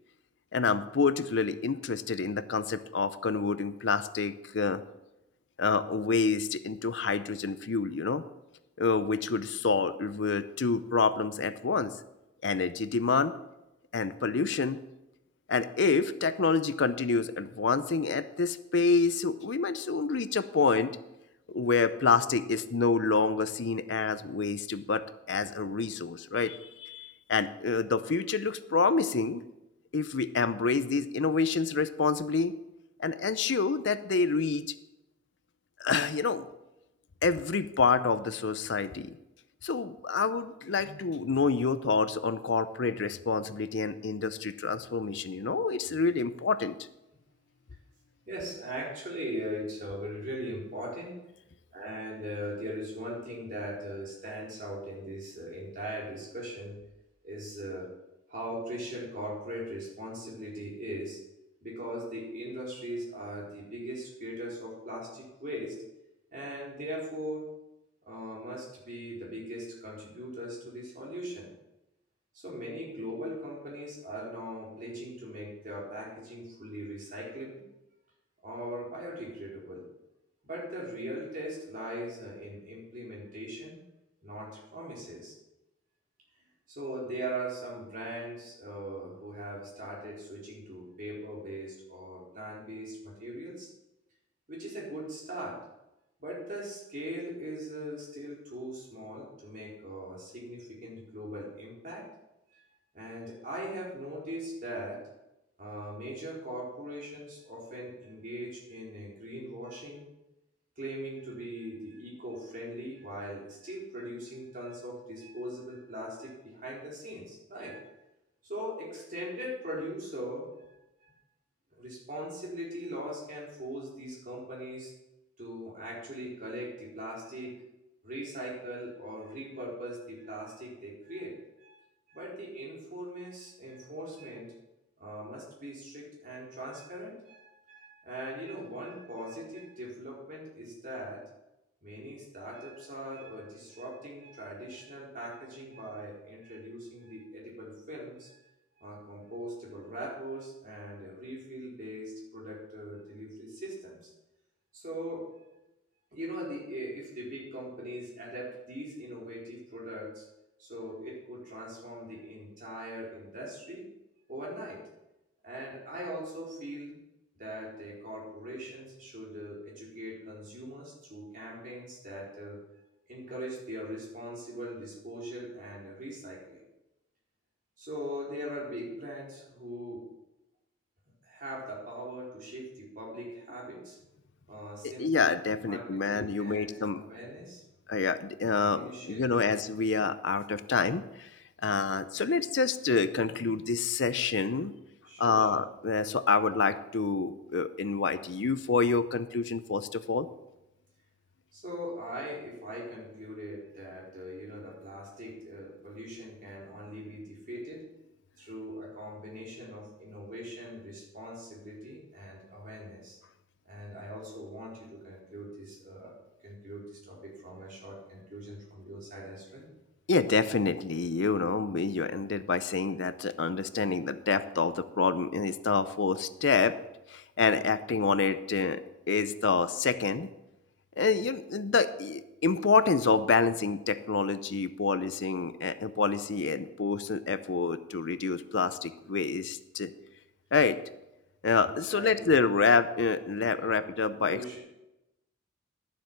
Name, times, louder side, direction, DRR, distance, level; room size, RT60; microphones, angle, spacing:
voice 1, 0.5-4.8 5.6-8.2 8.8-11.9 12.4-13.3 13.9-14.8 15.5-21.0 21.5-29.4 29.9-32.5 33.0-34.7 35.8-36.5 37.2-39.2 39.6-46.7 184.8-187.0 187.9-191.3 191.6-194.7 195.2-200.3 220.1-226.7 227.1-228.8 229.1-230.3 231.0-239.9 240.5-240.8 241.4-244.6, left 4 dB, 75° left, 14 dB, 0.6 m, -27 dB
voice 2, 48.3-51.2 51.7-56.8 57.2-57.9 58.3-61.2 61.6-65.8 66.3-67.5 68.0-71.5 72.3-77.6 78.4-79.8 80.4-83.8 84.2-85.3 86.7-93.7 94.5-95.6 96.2-102.1 102.5-102.6 102.9-105.1 105.6-110.1 110.8-117.9 118.4-120.7 121.0-121.2 121.8-124.9 125.4-127.6 128.0-131.8 132.1-134.5 135.0-141.3 141.8-148.4 148.8-154.1 154.7-155.4 156.1-160.3 160.6-163.8 164.3-164.8 165.4-166.9 167.4-172.6 173.1-176.6 177.8-180.1 181.2-184.0 184.5-185.1 185.6-187.6 188.7-189.4 195.1-195.7 201.5-207.8 208.4-213.2 213.6-216.1 216.4-219.7 241.9-242.4 243.6-243.8 244.2-244.6, equal, 50° right, -4 dB, 4.7 m, -40 dB
11.5 x 7.5 x 6.2 m, 0.90 s
head